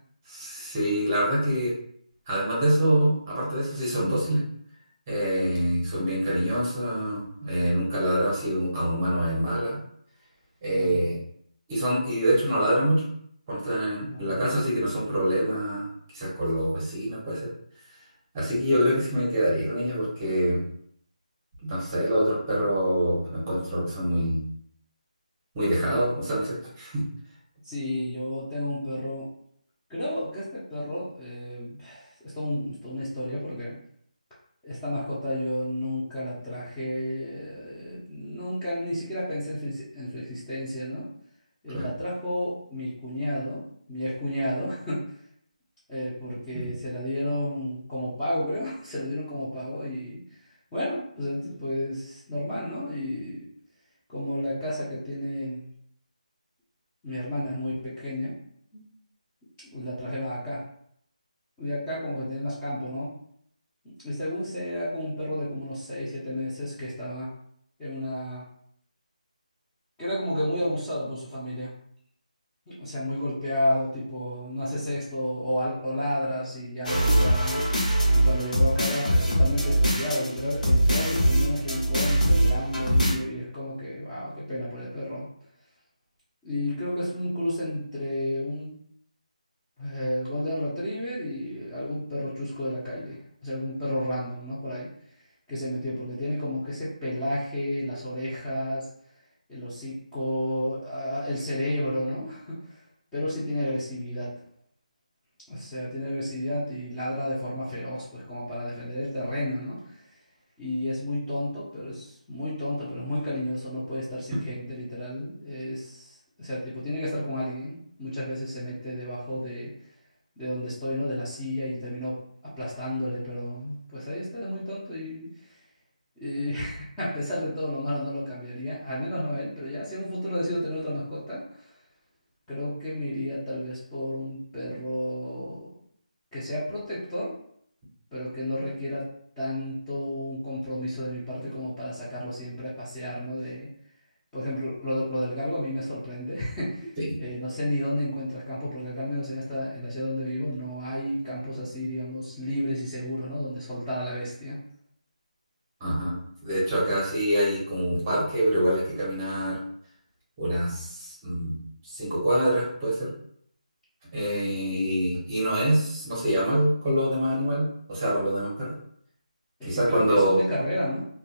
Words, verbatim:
Sí, la verdad es que además de eso, aparte de eso, sí son dóciles. Eh, son bien cariñosas, eh, nunca ladran así un- a un humano en mala. eh, y son, y de hecho no ladran mucho cuando están en, en la casa, así que no son problemas, quizás con los vecinos puede ser. Así que yo creo que sí me quedaría con ella porque, no sé, los otros perros me encuentro que son muy, muy dejados, o sea, no sé. Sí, yo tengo un perro. Creo que este perro eh, es toda un- es toda una historia porque esta mascota yo nunca la traje, eh, nunca, ni siquiera pensé en su, exis- en su existencia, ¿no? Eh, la Claro. trajo mi cuñado, mi excuñado, eh, porque se la dieron como pago, creo, se lo dieron como pago y bueno, pues, ent- pues normal, ¿no? Y como la casa que tiene mi hermana es muy pequeña, la trajeron acá. Y acá como que tiene más campo, ¿no? Y según sea, con un perro de como unos seis siete meses que estaba en una... que era como que muy abusado por su familia. O sea, muy golpeado, tipo, no haces esto o, al- o ladras y ya no lo hacía. Y cuando llegó acá era pues totalmente desconfiado. Literal, entró a mis primeros rincones temblando y, y es como que, wow, qué pena por el perro. Y creo que es un cruce entre un eh, Golden Retriever y algún perro chusco de la calle. O sea, algún perro random, ¿no? Por ahí que se metió, porque tiene como que ese pelaje, las orejas, el hocico, ah, el cerebro, ¿no? Pero sí tiene agresividad. O sea, tiene agresividad y ladra de forma feroz, pues como para defender el terreno, ¿no? Y es muy tonto, pero es muy tonto, pero es muy cariñoso, no puede estar sin gente, literal. Es, o sea, tipo, tiene que estar con alguien. Muchas veces se mete debajo de de donde estoy, ¿no? De la silla y terminó aplastándole, pero pues ahí está, es muy tonto y, y a pesar de todo lo malo no lo cambiaría, al menos no a él, pero ya si en un futuro decido tener otra mascota, creo que me iría tal vez por un perro que sea protector, pero que no requiera tanto un compromiso de mi parte como para sacarlo siempre a pasear, ¿no? De, por ejemplo, lo, lo del galgo a mí me sorprende. Sí. Eh, no sé ni dónde encuentras campo, porque acá al menos en esta, en la ciudad donde vivo, no hay campos así, digamos, libres y seguros, ¿no? Donde soltar a la bestia. Ajá. De hecho, acá sí hay como un parque, pero igual hay que caminar unas mm, cinco cuadras, puede ser. Eh, y, y no es, no se llama con los demás animales, o sea, con los demás perros. Es que Quizás creo que son de cuando, carrera, ¿no?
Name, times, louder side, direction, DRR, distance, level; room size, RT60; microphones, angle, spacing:
voice 1, 0.3-1.7 2.3-4.4 5.1-9.8 10.6-11.2 11.7-13.1 13.5-15.9 16.1-17.4 18.3-20.6 21.6-24.4 25.5-27.0 41.7-41.9 46.5-46.7 147.1-147.2 155.8-156.1 156.4-159.6 160.4-161.6 161.8-163.1 164.1-168.7 169.6-170.4, equal, 20° right, -6 dB, 0.9 m, -25 dB
voice 2, 10.7-11.1 14.0-14.5 25.8-26.1 27.6-29.3 29.9-33.7 34.6-41.1 41.6-43.6 43.9-45.0 45.9-50.2 50.7-53.4 54.1-55.7 57.0-58.3 58.7-58.8 59.7-60.7 61.6-63.1 64.0-67.3 67.8-68.5 70.0-71.7 72.7-77.6 78.1-85.3 86.4-88.7 89.8-94.9 95.5-98.9 99.5-102.8 103.1-104.3 105.5-110.0 110.6-119.7 120.4-125.3 126.2-131.4 132.5-135.7 136.3-137.4 138.1-139.1 139.4-143.7 144.3-146.9 147.2-154.6 169.6-171.1, left 1 dB, 10° left, -12 dB, 0.6 m, -31 dB
sound 1, 76.8-83.1, right 1 dB, 85° left, 0.9 m, -22 dB
2.6 x 2.2 x 2.4 m, 0.66 s
figure-of-eight pair, 165°, 4 cm